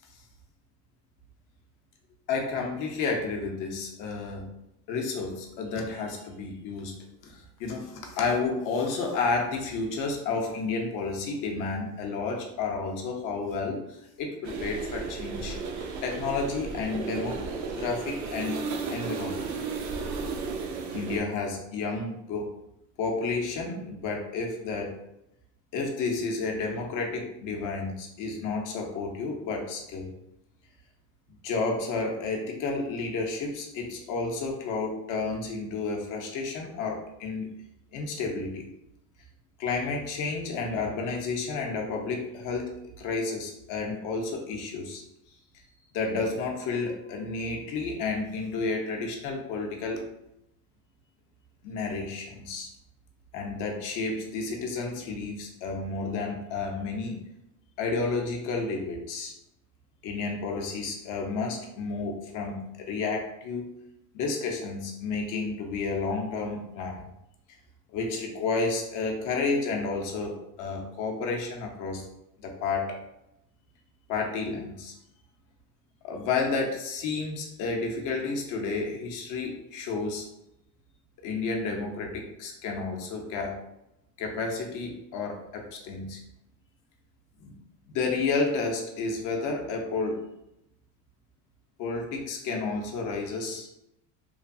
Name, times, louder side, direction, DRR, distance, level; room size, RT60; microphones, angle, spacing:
voice 1, 2.3-4.5 4.9-7.0 7.2-15.6 16.0-17.4 17.8-18.6 18.9-19.5 20.9-22.5 23.0-25.0 25.7-30.1 31.4-37.5 37.9-38.7 39.6-45.0 45.9-50.1 51.6-52.7 53.3-57.2 57.8-59.3 60.0-63.7 64.1-67.0 67.9-72.1 72.4-73.0 74.1-74.9 76.0-80.3 81.2-83.6 84.2-86.2 87.4-87.6 87.9-90.2 91.8-93.7, left 4 dB, 55° left, 1 dB, 0.8 m, -31 dB
sound 1, 14.4-21.2, right 4 dB, 50° right, 0.5 m, -34 dB
3.2 x 2.2 x 2.5 m, 0.82 s
supercardioid pair, 115°, 37 cm